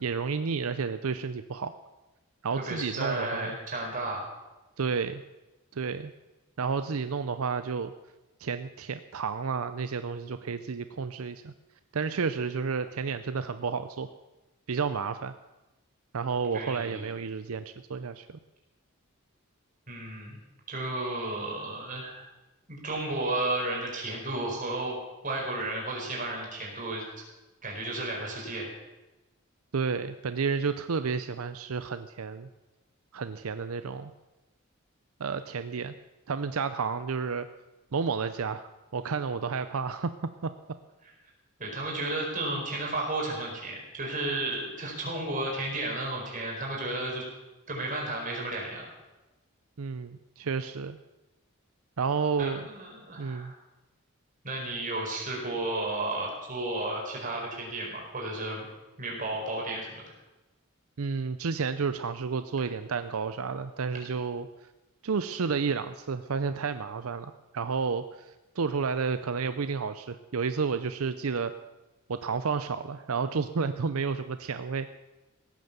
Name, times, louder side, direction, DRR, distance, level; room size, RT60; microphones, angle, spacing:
voice 1, 0.0-1.7 2.4-3.6 4.8-5.2 5.7-6.1 6.6-7.9 8.4-11.5 11.9-14.1 14.7-15.3 16.1-18.4 29.7-32.5 33.1-34.1 35.2-35.9 36.3-37.5 37.9-40.1 40.4-40.5 49.8-51.0 52.0-52.7 53.2-53.5 61.0-64.5 65.0-71.5 72.1-74.9, right 5 dB, 85° right, 11 dB, 0.6 m, -31 dB
voice 2, 2.5-4.3 16.5-17.0 19.9-20.4 20.7-22.3 22.7-24.9 25.2-27.2 27.6-28.7 41.6-47.2 47.7-48.8 52.4-53.5 54.4-58.6 59.0-60.0, right 2 dB, 40° right, -1 dB, 4.8 m, -33 dB
16.5 x 9.5 x 6.8 m, 1.1 s
head